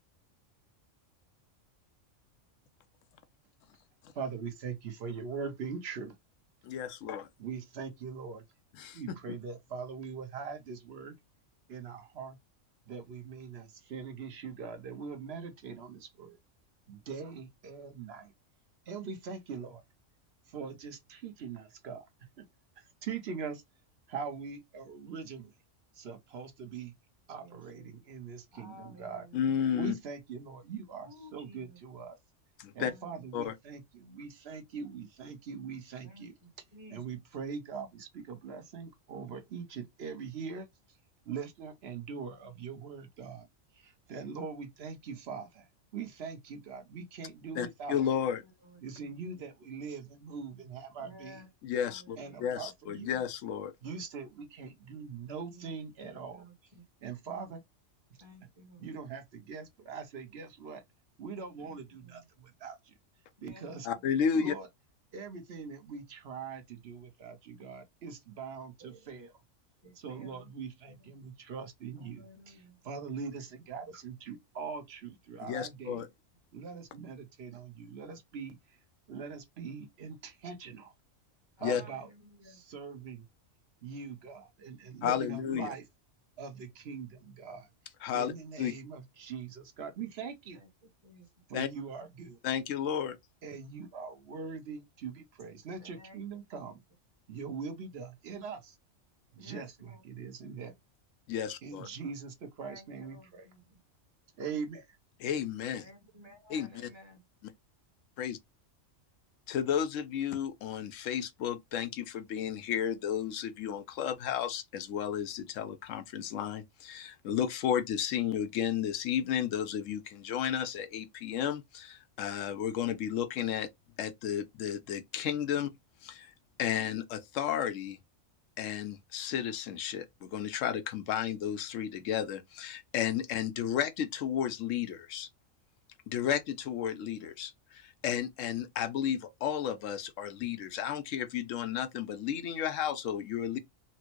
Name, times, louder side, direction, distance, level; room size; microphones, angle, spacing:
voice 1, 4.1-6.1 7.4-8.4 8.9-11.2 11.7-12.4 12.9-16.4 16.9-18.3 18.9-19.8 20.5-22.1 22.4-22.5 22.8-23.6 24.1-25.5 25.9-26.9 27.3-29.3 29.7-32.2 32.7-36.3 36.9-40.7 41.3-43.5 43.7-45.7 45.9-48.0 48.8-51.4 52.2-53.2 53.8-56.4 57.0-57.6 58.8-60.8 61.2-62.9 63.4-63.9 64.3-64.7 65.1-69.3 69.9-76.0 76.5-78.8 79.1-80.9 81.6-82.1 82.4-83.3 83.8-85.8 86.4-87.7 88.1-90.6 91.5-92.4 93.4-96.8 97.3-98.7 99.3-100.7 101.6-103.5 104.4-105.0, right 5 dB, 60° right, 1.0 m, -42 dB
voice 2, 6.6-7.3 8.7-9.2 29.3-29.9 32.6-32.9 33.3-33.5 47.6-48.4 51.6-53.7 63.8-64.5 75.4-76.1 81.6-81.8 85.0-85.7 88.0-88.3 88.6-88.7 91.5-91.7 92.4-93.2 101.3-101.9 105.2-105.8 106.5-106.7 108.2-108.4 109.5-123.7 124.0-125.7 126.0-126.3 126.6-128.0 128.6-135.3 136.1-143.6, left 9 dB, 85° left, 1.0 m, -33 dB
voice 3, 27.4-28.0 28.5-29.2 31.0-31.8 32.8-33.2 36.0-37.0 48.1-49.1 51.0-51.5 51.9-52.5 55.5-55.7 56.0-56.8 58.2-58.9 61.6-61.8 62.0-62.2 63.4-63.9 68.8-69.0 69.8-70.4 72.0-72.8 81.6-81.9 82.4-82.6 90.6-90.7 91.0-91.3 95.8-96.2 96.6-96.7 99.4-100.0 102.6-103.6 105.8-107.2, equal, 25° right, 1.0 m, -54 dB
4.3 x 2.0 x 2.8 m
omnidirectional pair, 1.3 m